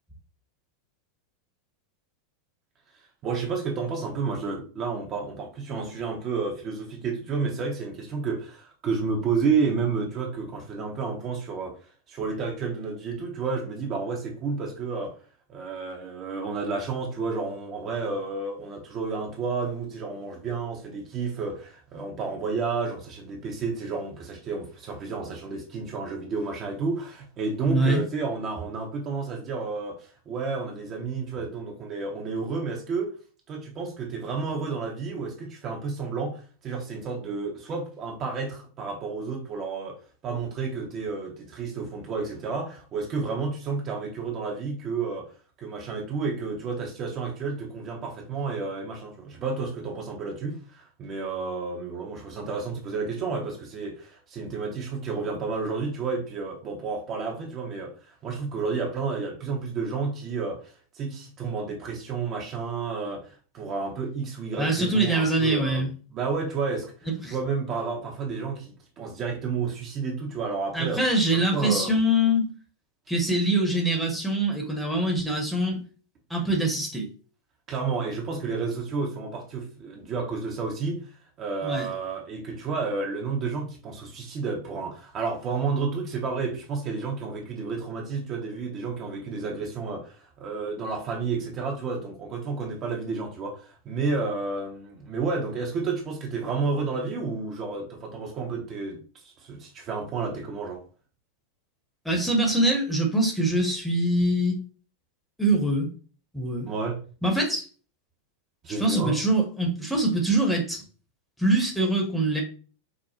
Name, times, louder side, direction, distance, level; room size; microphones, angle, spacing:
voice 1, 3.2-11.8 12.1-15.2 15.5-33.1 33.5-45.3 45.6-66.9 67.3-71.0 71.3-72.0 77.7-81.1 81.4-100.8 106.7-107.0 108.6-109.2, right 4 dB, 30° right, 0.7 m, -31 dB
voice 2, 27.7-28.0 64.6-65.9 67.2-67.3 70.7-72.5 73.1-75.8 76.3-77.1 81.6-81.9 102.0-104.6 105.4-105.9 106.3-106.7 107.2-107.7 108.7-110.8 111.4-112.4, right 1 dB, ahead, 0.9 m, -24 dB
4.9 x 2.0 x 2.7 m
figure-of-eight pair, 90°, 0 cm